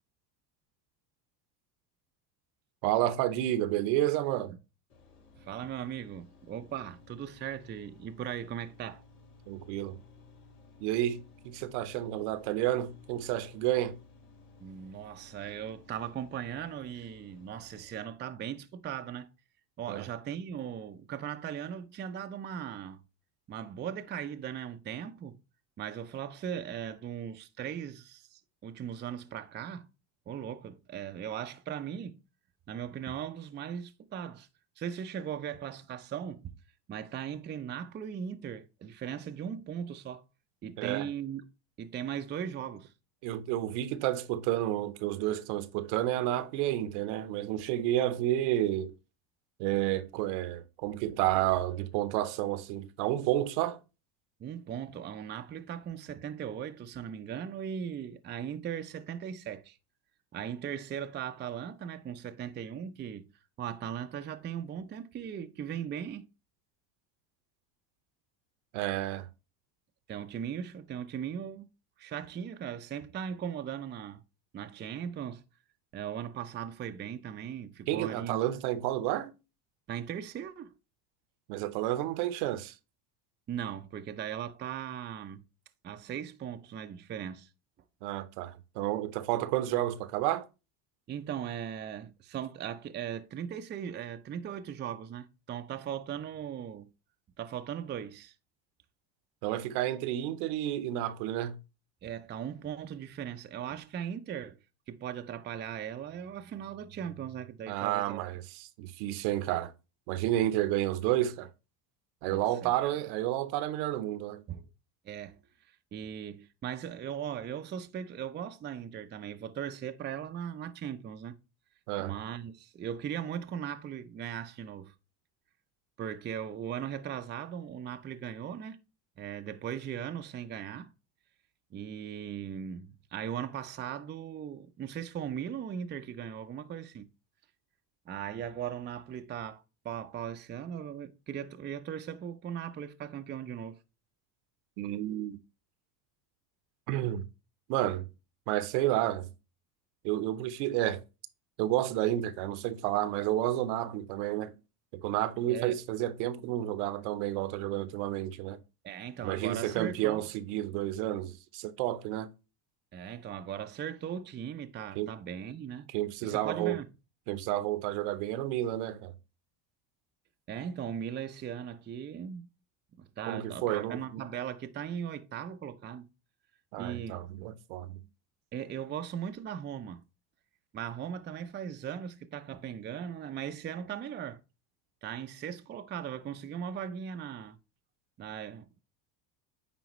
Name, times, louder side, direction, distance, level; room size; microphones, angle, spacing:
voice 1, 2.8-4.5 9.5-10.0 10.8-14.0 19.9-20.1 40.8-41.1 43.2-48.9 49.6-53.8 68.7-69.3 77.9-79.3 81.5-82.8 88.0-90.5 99.4-101.6 107.7-109.7 110.1-111.5 112.2-114.4 121.9-122.1 144.8-145.4 146.9-147.3 147.7-148.1 148.5-149.3 150.0-151.0 151.6-154.5 154.9-158.6 159.2-162.3 164.9-165.1 165.9-166.8 167.3-169.1 173.3-174.2 176.7-178.0, right 13 dB, 70° right, 0.8 m, -30 dB
sound 1, 4.9-17.9, left 4 dB, 85° left, 2.7 m, -57 dB
voice 2, 5.3-9.0 14.6-19.3 19.8-23.0 23.5-25.4 25.8-29.9 30.3-32.2 32.7-34.5 34.8-36.6 36.9-40.2 40.6-41.4 41.8-42.9 54.4-59.8 60.3-63.3 63.6-66.3 70.1-71.7 72.0-74.2 74.5-75.4 75.9-78.4 79.9-80.7 83.5-85.4 85.8-87.5 91.1-96.9 97.4-98.3 102.0-104.6 104.9-108.2 112.2-112.9 114.5-114.6 115.0-115.4 115.7-121.4 122.0-124.9 126.0-128.8 129.2-130.9 131.7-137.1 138.1-143.8 155.5-155.8 158.8-160.2 162.9-165.9 166.2-166.9 170.5-172.5 173.0-176.1 176.8-177.2 178.5-180.0 180.7-184.4 185.0-187.6 188.2-188.8, right 9 dB, 25° right, 0.5 m, -38 dB
9.3 x 3.4 x 3.0 m
supercardioid pair, 100°, 48 cm